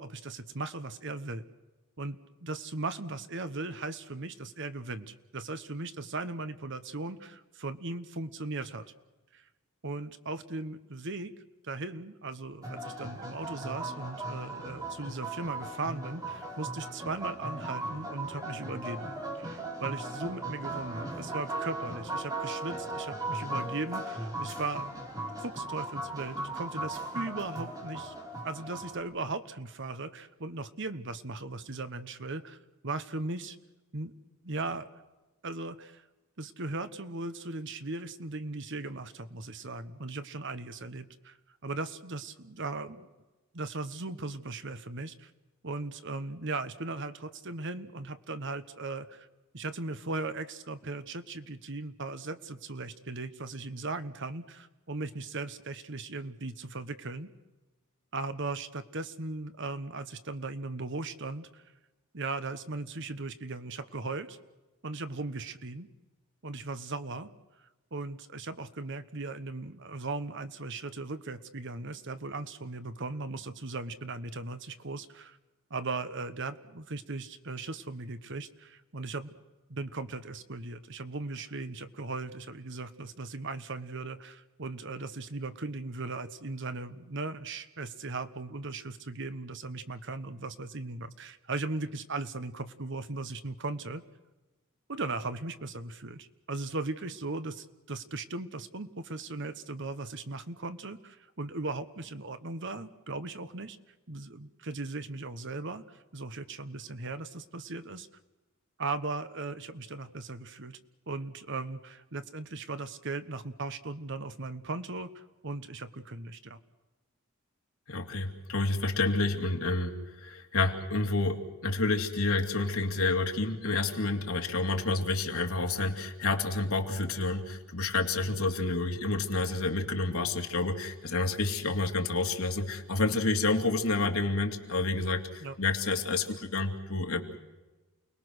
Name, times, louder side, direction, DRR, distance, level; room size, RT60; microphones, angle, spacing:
voice 1, 0.0-1.4 2.0-8.9 9.3-9.4 9.8-11.3 11.6-19.1 19.4-24.9 25.4-28.1 28.4-32.6 32.8-33.6 33.9-34.1 34.4-34.9 35.4-36.0 36.4-41.4 41.6-43.1 43.5-45.3 45.6-49.3 49.5-57.3 58.1-61.7 62.1-64.4 64.8-65.9 66.4-67.3 67.9-75.4 75.7-79.3 79.7-94.0 94.9-103.8 104.1-108.1 108.8-110.8 111.1-116.6 128.3-128.4 135.4-135.6, right 3 dB, 60° right, 11 dB, 1.3 m, -38 dB
sound 1, 12.6-29.0, right 2 dB, 15° right, 4.5 m, -37 dB
voice 2, 117.9-120.0 120.2-137.5, left 3 dB, 85° left, 4 dB, 2.7 m, -29 dB
29.5 x 20.5 x 6.4 m, 1.1 s
head